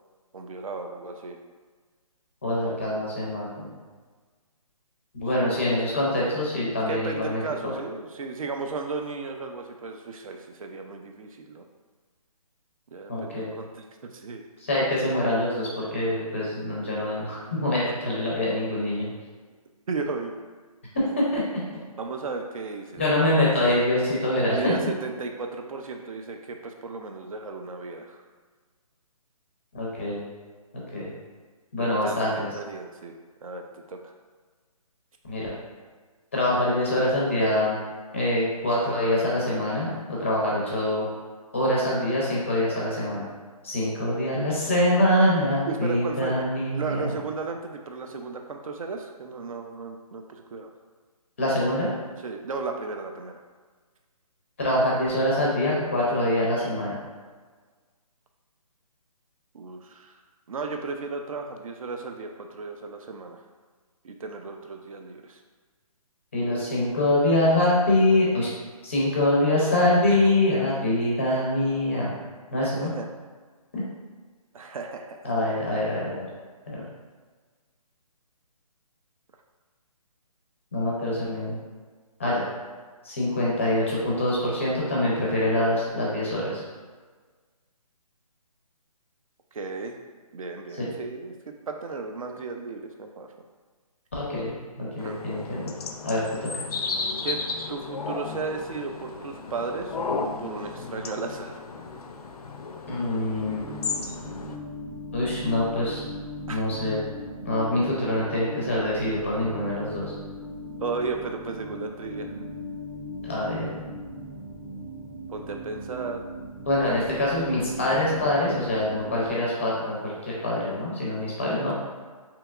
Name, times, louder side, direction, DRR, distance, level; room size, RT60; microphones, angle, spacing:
voice 1, 0.3-1.4 5.4-5.6 6.9-11.6 12.9-14.4 17.9-18.0 19.9-20.4 22.0-23.1 24.5-28.2 31.8-32.3 32.5-34.1 45.6-50.7 52.2-53.4 59.5-60.2 60.5-63.4 64.0-65.4 72.6-73.1 74.5-75.3 89.5-90.0 90.3-91.3 91.7-93.3 95.0-95.2 97.2-97.4 97.7-101.6 106.5-106.6 110.8-112.3 115.3-116.2, right 4 dB, 65° right, 4 dB, 0.4 m, -35 dB
voice 2, 2.4-3.7 5.1-7.7 13.1-13.5 14.6-19.1 20.9-21.4 23.0-24.7 29.7-30.2 30.9-31.1 31.7-32.5 35.3-35.5 36.3-37.8 38.1-41.1 41.5-43.3 43.6-47.1 51.4-51.9 54.6-57.0 66.3-68.5 68.8-72.1 72.5-72.9 73.7-73.8 75.2-76.3 76.7-76.8 80.7-81.6 82.2-82.4 83.0-86.6 90.8-90.9 94.1-95.7 96.0-96.6 102.9-103.6 105.1-106.0 106.5-107.0 107.4-110.1 113.2-113.7 116.6-121.7, left 1 dB, 20° left, -5 dB, 0.5 m, -25 dB
sound 1, 95.0-104.6, left 4 dB, 80° left, 0.4 m, -34 dB
sound 2, 103.4-119.3, equal, 25° right, 0.7 m, -39 dB
3.3 x 2.9 x 2.3 m, 1.5 s
hypercardioid pair, 175°, 19 cm